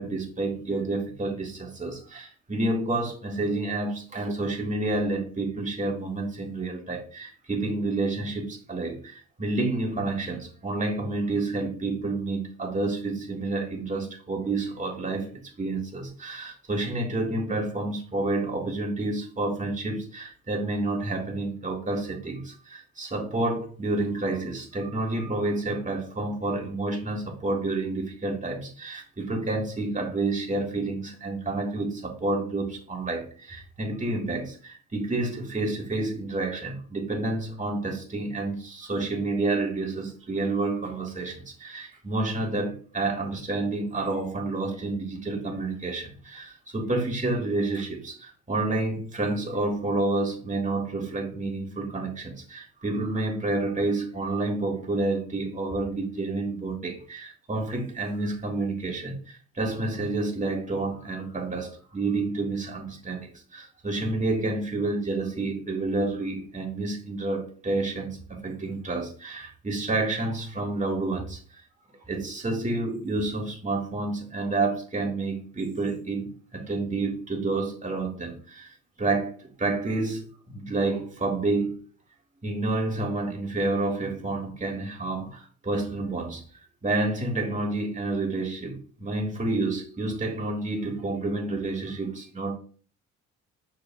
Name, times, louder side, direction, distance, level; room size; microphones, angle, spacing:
voice 1, 0.0-71.4 72.1-78.7 79.0-80.3 80.5-81.8 82.4-86.4 86.8-92.6, right 2 dB, 25° right, 2.0 m, -29 dB
6.7 x 6.3 x 2.4 m
cardioid pair, 90°, 30 cm